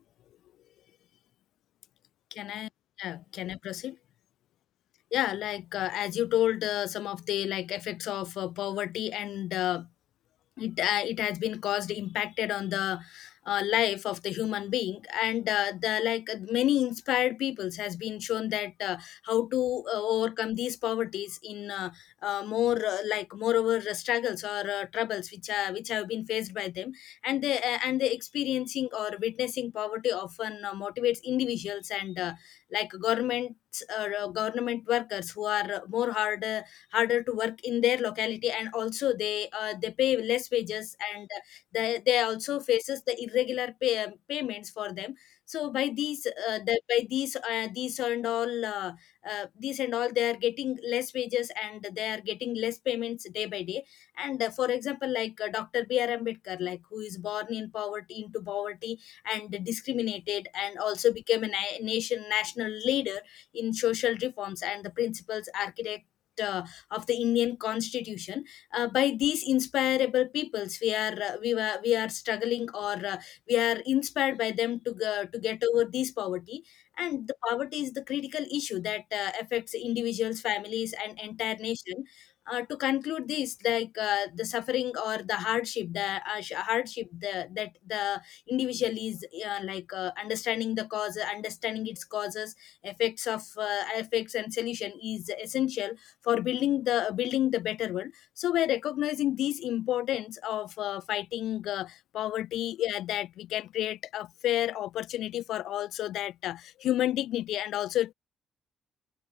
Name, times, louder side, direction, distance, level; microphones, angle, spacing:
voice 1, 2.3-2.7 3.0-4.0 5.1-9.9 10.6-49.0 49.2-66.0 66.4-108.1, left 13 dB, 80° left, 1.2 m, -30 dB
cardioid pair, 90°, 0 cm